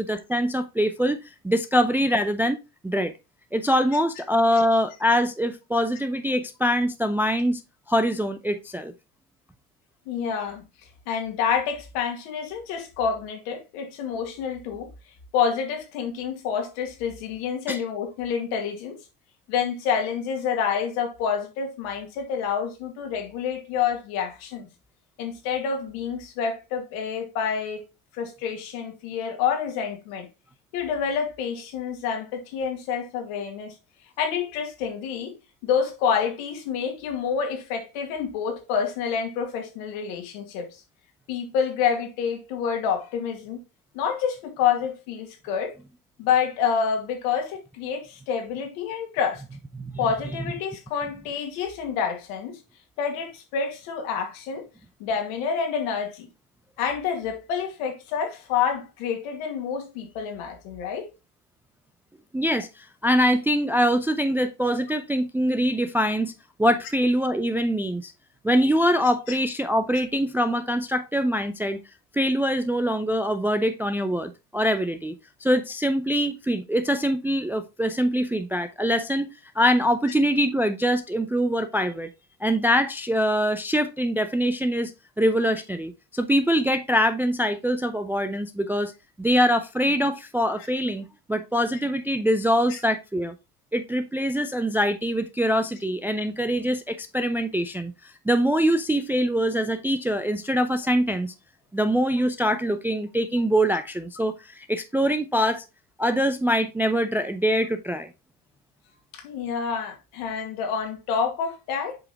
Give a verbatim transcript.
with a sense of playful discovery rather than dread. It's almost uh, as if positivity expands the mind's horizon itself. Yeah, and that expansion isn't just cognitive, it's emotional too. Positive thinking fosters resilience and emotional intelligence. When challenges arise, a positive mindset allows you to regulate your reactions. Instead of being swept away by frustration, fear, or resentment, you develop patience, empathy, and self awareness. And interestingly, those qualities make you more effective in both personal and professional relationships. People gravitate toward optimism not just because it feels good, but uh, because it creates stability and trust. Positivity is contagious in that sense that it spreads through action, demeanor, and energy. And the ripple effects are far greater than most people imagine, right? Yes, and I think I also think that positive thinking redefines what failure even means. When you are operation operating from a constructive mindset, failure is no longer a verdict on your worth or ability. So it's simply feed. It's a simple, uh, simply feedback, a lesson, an opportunity to adjust, improve, or pivot. And that sh- uh, shift in definition is revolutionary. So people get trapped in cycles of avoidance because they are afraid of fa- failing, but positivity dissolves that fear. It replaces anxiety with curiosity and encourages experimentation. The more you see failures as a teacher instead of a sentence, the more you start looking, taking bold action. So, exploring paths others might never dr- dare to try. Yeah, and on top of that,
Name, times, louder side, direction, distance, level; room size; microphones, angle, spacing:
voice 1, 0.0-2.6 2.8-3.1 3.5-7.6 7.9-8.9 17.7-17.8 49.8-49.9 62.3-66.3 66.6-68.1 68.4-71.8 72.1-75.2 75.4-82.1 82.4-84.9 85.2-88.9 89.2-93.3 93.7-101.3 101.7-105.6 106.0-108.1, equal, 5° right, 0.4 m, -24 dB
voice 2, 10.1-10.6 11.1-14.9 15.3-19.0 19.5-24.7 25.2-27.8 28.1-30.3 30.7-33.7 34.2-35.3 35.6-40.8 41.3-43.6 43.9-45.7 46.2-49.4 50.0-52.6 53.0-54.7 55.0-56.3 56.8-61.1 92.7-92.8 109.1-112.0, left 7 dB, 70° left, 2.1 m, -28 dB
7.8 x 4.8 x 2.8 m
hypercardioid pair, 75°, 46 cm